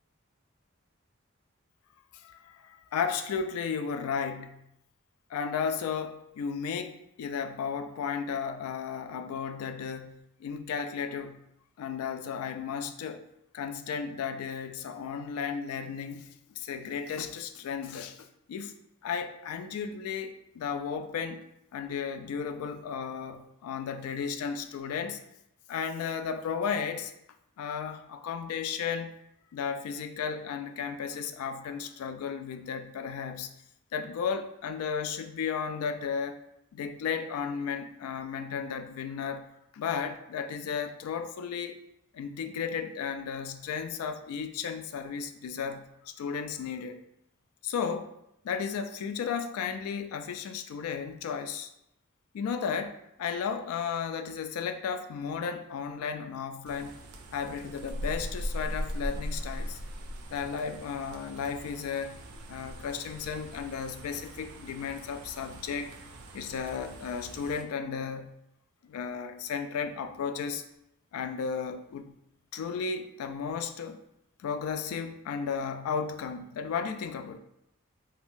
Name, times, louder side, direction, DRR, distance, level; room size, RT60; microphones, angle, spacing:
voice 1, 2.1-4.6 5.3-11.4 11.8-13.2 13.5-16.3 16.5-18.7 19.0-21.4 21.7-25.2 25.7-27.1 27.6-29.1 29.5-33.5 33.9-36.4 36.7-39.5 39.7-41.8 42.1-47.0 47.6-48.1 48.4-51.7 52.3-57.0 57.3-59.8 60.3-62.2 62.5-65.9 66.3-68.3 68.8-70.6 71.1-72.1 72.5-74.0 74.4-77.4, left 6 dB, 80° left, 12 dB, 0.3 m, -34 dB
sound 1, 56.7-67.6, equal, 85° right, 0.4 m, -40 dB
3.5 x 2.3 x 2.5 m, 0.81 s
head